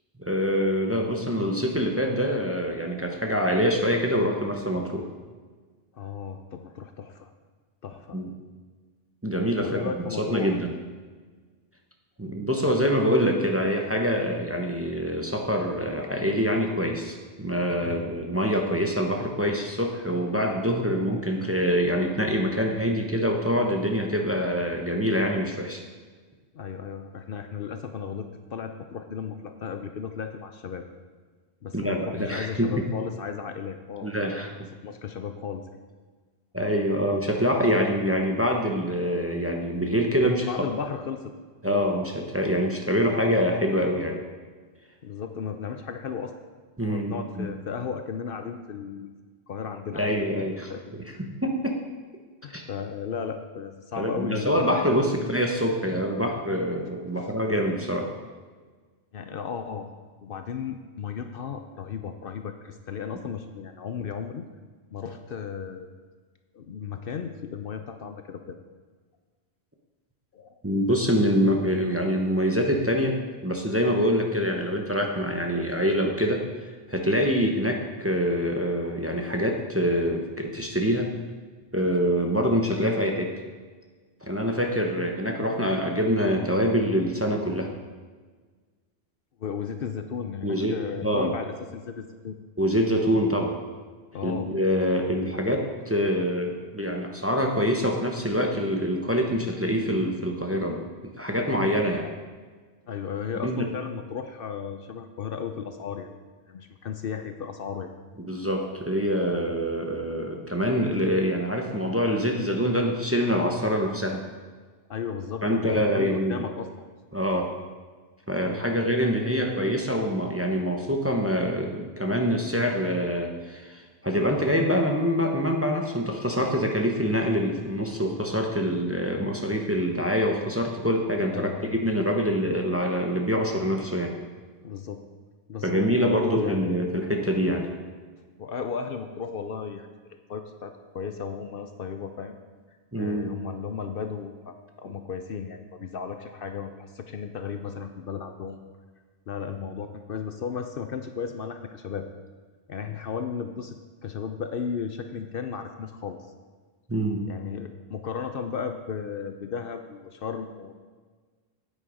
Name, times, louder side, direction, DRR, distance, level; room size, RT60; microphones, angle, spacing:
voice 1, 0.3-5.1 8.1-8.3 9.2-9.9 10.2-10.7 12.2-25.8 31.7-32.7 34.0-34.5 36.5-40.5 41.6-44.2 46.8-47.5 49.9-51.8 52.5-52.6 54.0-58.1 70.6-73.1 73.4-76.4 76.9-81.1 81.7-83.3 84.2-87.7 90.4-90.8 91.0-91.3 92.6-93.5 94.2-100.8 101.1-102.1 103.4-103.7 108.2-114.3 115.4-116.5 117.1-117.5 118.3-134.1 135.6-137.7 142.9-143.4 156.9-157.3, equal, 15° right, 2 dB, 0.9 m, -25 dB
voice 2, 5.9-7.3 7.8-8.2 9.6-10.6 17.8-18.1 26.5-30.9 31.6-34.1 34.8-35.7 40.4-41.3 41.7-41.8 45.0-46.4 46.8-49.1 49.5-50.4 50.7-50.8 51.1-51.3 52.4-54.8 57.1-57.4 59.1-59.9 60.2-64.5 64.9-65.9 66.5-68.6 70.3-70.5 89.4-92.4 94.1-94.5 102.9-106.1 106.5-107.9 114.9-116.7 118.4-118.6 131.3-131.8 132.2-132.4 134.6-135.0 135.5-136.8 138.4-142.4 143.0-148.6 149.3-152.1 152.7-153.8 154.0-156.2 157.3-160.8, left 6 dB, 60° left, 7 dB, 0.8 m, -35 dB
9.2 x 8.7 x 4.9 m, 1.4 s
omnidirectional pair, 1.1 m